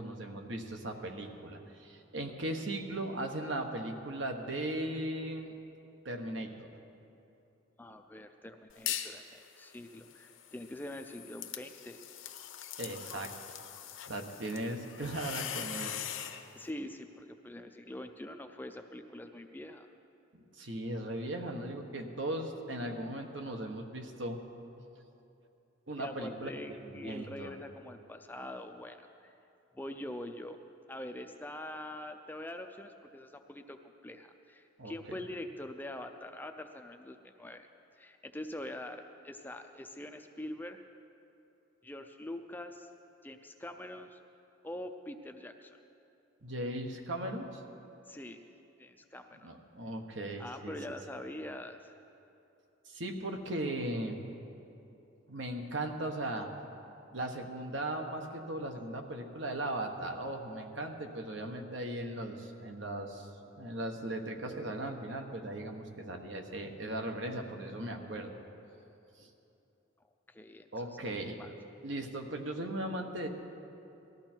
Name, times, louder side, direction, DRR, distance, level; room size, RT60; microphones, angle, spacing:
voice 1, 0.0-5.5 6.0-6.7 12.8-13.3 14.1-16.0 20.6-24.4 25.9-26.5 26.8-27.5 34.8-34.9 46.4-47.6 49.4-50.7 52.8-54.2 55.3-56.5 57.1-63.3 63.6-68.3 69.2-69.3 70.7-71.4 71.8-73.3, right 1 dB, 70° right, 4 dB, 1.4 m, -38 dB
voice 2, 7.8-12.0 16.6-19.9 26.0-29.3 29.8-30.6 30.9-33.8 34.0-40.8 41.8-42.9 43.2-44.2 44.6-45.8 48.1-48.4 48.8-49.5 50.4-51.9 70.3-70.9 71.4-71.5, left 1 dB, 10° left, 6 dB, 0.5 m, -44 dB
sound 1, 8.7-9.2 9.6-16.4, left 10 dB, 80° left, 0.9 m, -41 dB
19.0 x 13.5 x 4.5 m, 2.8 s
head